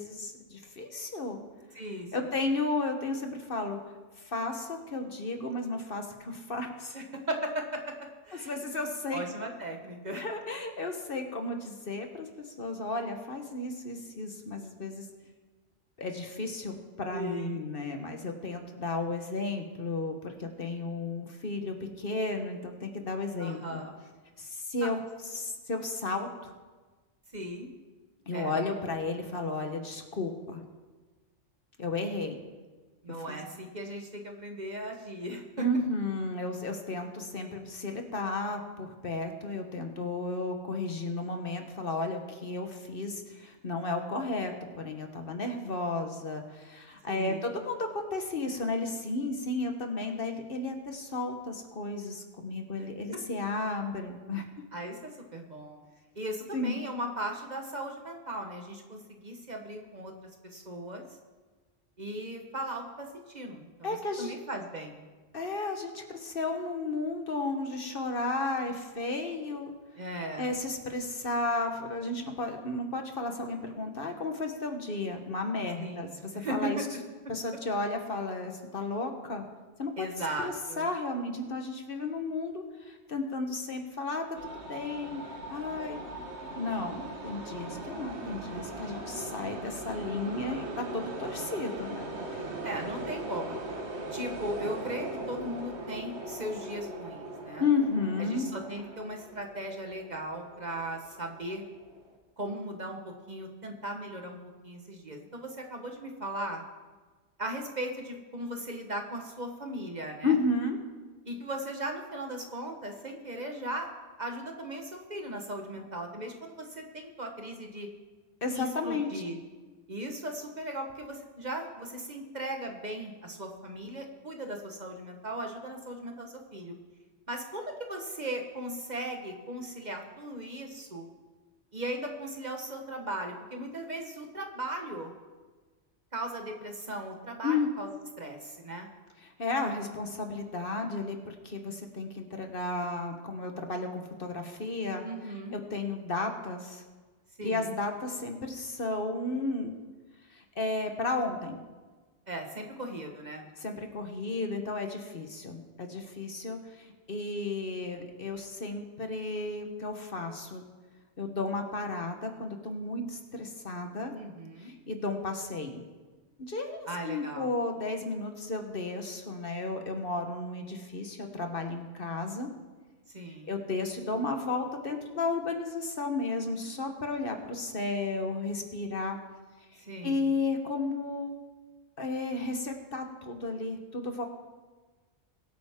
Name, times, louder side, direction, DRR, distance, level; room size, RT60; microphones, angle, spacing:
voice 1, 0.0-1.4 2.1-3.8 4.2-7.0 8.4-9.2 10.2-15.1 16.0-23.8 24.4-25.0 25.3-26.5 28.3-30.6 31.8-32.4 33.1-33.4 35.6-54.5 56.5-56.8 63.8-64.4 65.3-69.7 70.4-76.9 77.3-79.5 79.8-80.1 80.4-84.2 84.7-85.2 85.5-86.0 86.6-92.4 97.6-98.5 110.2-110.8 118.4-119.2 137.4-137.7 139.2-145.0 145.5-146.8 147.4-149.7 150.3-151.6 153.6-160.6 161.2-164.1 164.6-165.8 166.4-172.5 173.5-179.2 179.7-181.3 182.0-184.3, left 3 dB, 50° left, 5 dB, 1.3 m, -33 dB
voice 2, 1.7-2.1 6.9-7.8 8.2-8.6 9.1-10.3 17.1-17.6 23.4-24.0 24.8-24.9 27.3-27.7 28.3-28.6 33.0-35.7 47.1-47.4 54.7-55.9 56.1-60.1 60.4-61.0 62.0-63.1 63.3-65.0 70.0-70.5 75.8-76.9 80.0-80.9 92.6-93.5 94.1-97.6 98.2-101.6 102.4-103.0 103.3-104.4 104.6-106.6 107.4-110.4 111.2-113.9 114.2-117.9 118.5-119.4 119.9-126.7 127.3-131.1 131.7-135.1 136.1-137.9 138.2-138.9 145.0-145.6 147.4-147.7 152.3-153.5 164.1-164.7 166.9-167.5 173.1-173.5 179.8-180.3, right 1 dB, 40° right, 3 dB, 1.4 m, -37 dB
sound 1, 84.3-102.1, right 2 dB, 65° right, 1.7 m, -40 dB
21.5 x 8.8 x 3.6 m, 1.3 s
omnidirectional pair, 1.2 m